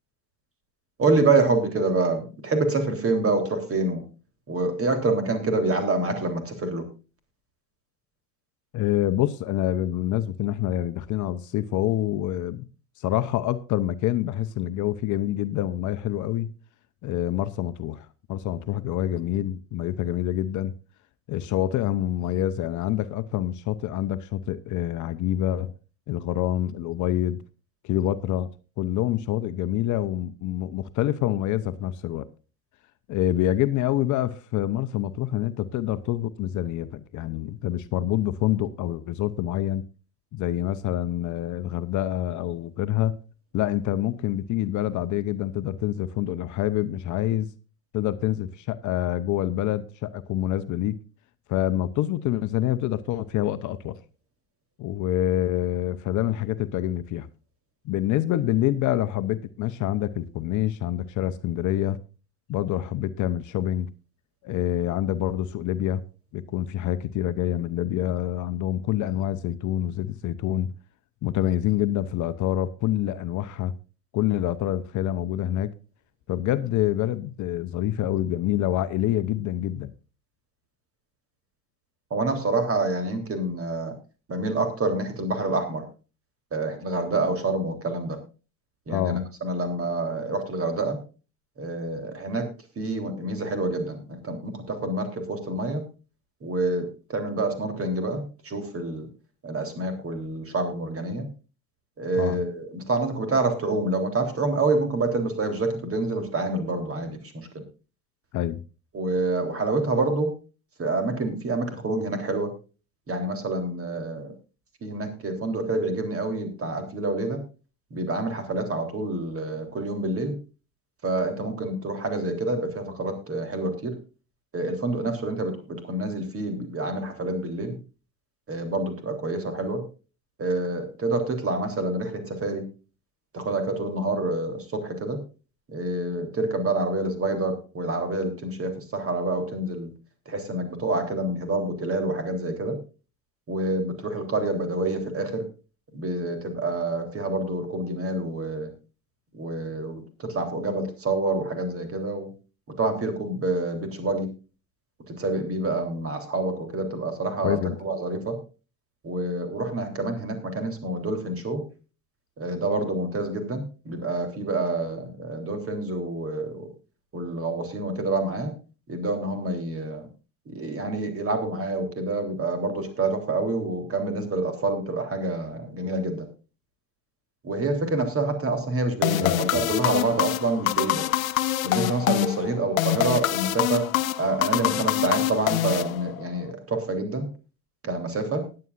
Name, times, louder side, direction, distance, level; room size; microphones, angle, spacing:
voice 1, 1.0-4.0 4.5-6.9 82.1-83.9 84.3-85.8 86.5-88.2 88.9-91.0 91.6-92.5 92.8-95.8 96.4-99.1 99.4-101.3 102.0-107.6 108.9-110.3 110.8-112.5 113.1-114.3 114.8-117.4 117.9-120.4 121.0-123.9 124.5-127.8 128.5-129.8 130.4-132.6 133.3-135.2 135.7-139.9 140.3-142.8 143.5-145.5 145.9-148.7 149.3-152.3 152.8-154.3 155.1-158.4 159.0-161.6 162.4-166.7 167.1-168.5 168.9-170.1 170.5-176.3 177.4-181.0 181.6-183.9 184.2-187.3 187.8-188.4, right 2 dB, 35° right, 3.6 m, -27 dB
voice 2, 8.7-12.7 13.0-16.5 17.0-20.7 21.3-25.7 26.1-27.4 27.8-28.5 28.8-32.3 33.1-39.8 40.3-43.2 43.5-47.5 47.9-51.0 51.5-54.0 54.8-57.3 57.8-62.0 62.5-63.9 64.4-66.0 66.3-70.7 71.2-73.7 74.1-75.7 76.3-79.9 88.9-89.2 102.1-102.4 108.3-108.6 157.4-157.8 179.2-179.7, left 13 dB, 45° left, 0.8 m, -26 dB
sound 1, 179.0-186.4, left 14 dB, 85° left, 0.5 m, -25 dB
20.0 x 8.8 x 2.5 m
hypercardioid pair, 65°, 40 cm